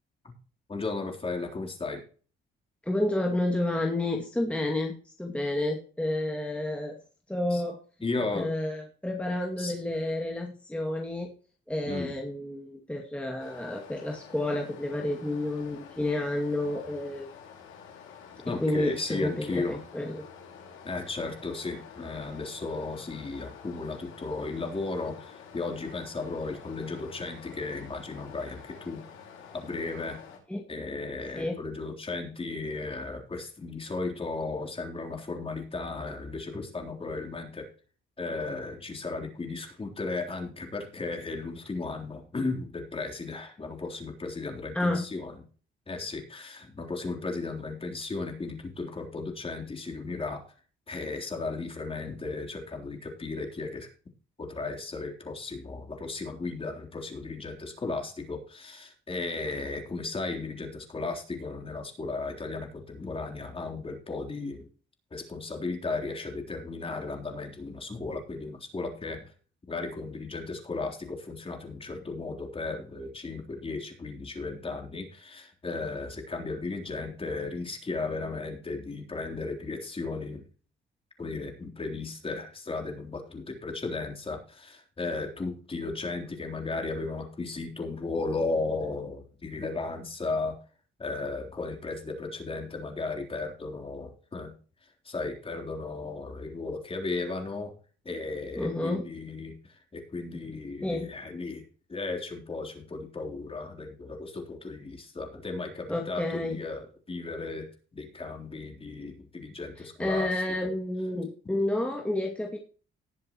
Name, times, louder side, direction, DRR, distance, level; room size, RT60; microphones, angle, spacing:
voice 1, 0.7-2.0 7.5-7.6 8.0-8.5 9.6-9.7 11.9-12.1 18.4-19.8 20.8-29.0 29.5-30.2 30.7-37.7 38.2-45.3 45.9-50.4 50.9-53.9 54.4-64.7 65.1-69.3 69.7-80.4 81.2-90.6 91.0-94.5 95.1-97.7 98.1-110.3 110.6-110.7, left 3 dB, 30° left, 3 dB, 3.6 m, -35 dB
voice 2, 2.8-7.0 7.3-7.8 8.3-11.3 11.7-17.3 18.5-20.2 30.5-30.6 31.3-31.6 44.7-45.0 98.6-99.1 100.8-101.1 105.9-106.6 110.0-112.6, left 1 dB, 5° left, 0 dB, 2.3 m, -30 dB
Stream, 13.4-30.4, left 7 dB, 85° left, 5.7 m, -49 dB
19.0 x 7.5 x 3.1 m, 0.40 s
cardioid pair, 90°, 20 cm